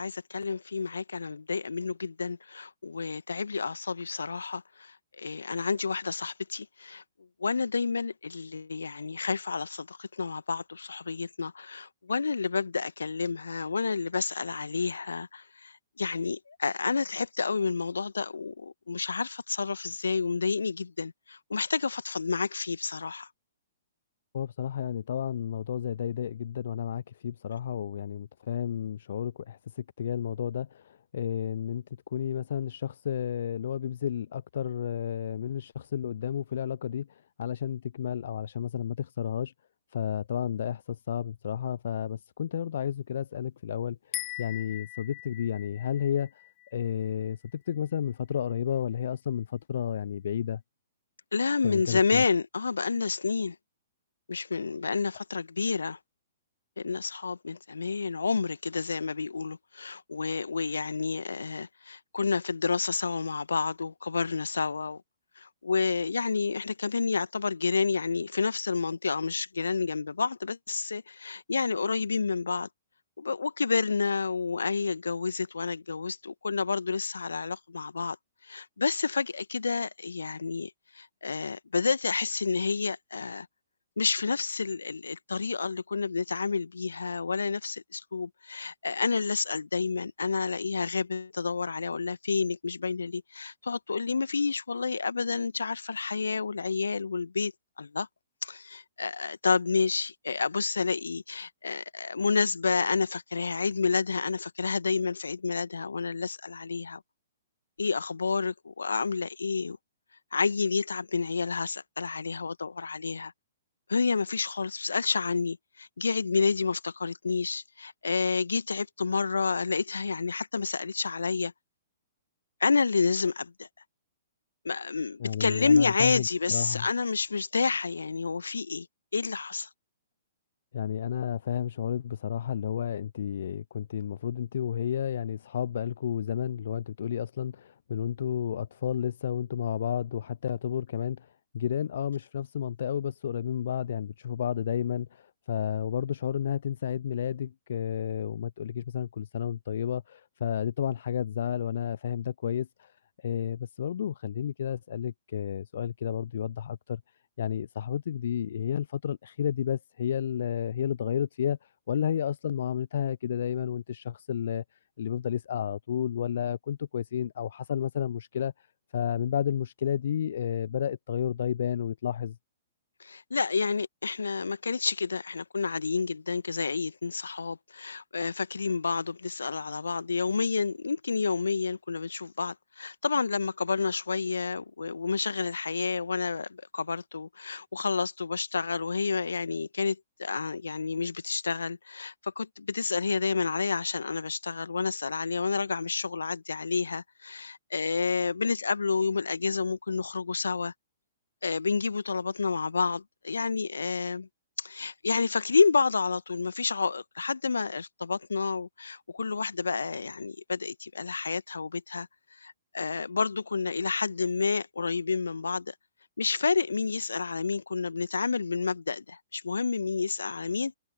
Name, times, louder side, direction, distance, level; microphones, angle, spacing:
voice 1, 0.0-7.0 7.4-23.3 51.3-53.5 54.3-56.0 56.8-65.0 65.4-72.7 73.2-78.2 78.4-83.5 84.0-97.5 97.8-98.1 98.4-107.0 107.8-109.8 110.3-113.3 113.9-121.5 122.6-123.7 124.6-128.9 129.1-129.7 173.0-200.7 201.4-204.3 204.6-212.1 212.4-215.7 216.2-220.7, left 4 dB, 75° left, 1.5 m, -29 dB
voice 2, 24.3-31.8 32.1-39.5 39.9-46.4 46.7-50.6 51.6-52.2 125.2-126.9 130.7-152.9 153.2-157.0 157.4-164.6 165.0-168.7 168.9-172.4, left 9 dB, 55° left, 0.6 m, -31 dB
sound 1, 44.1-47.5, left 25 dB, 30° left, 1.5 m, -41 dB
figure-of-eight pair, 120°, 0 cm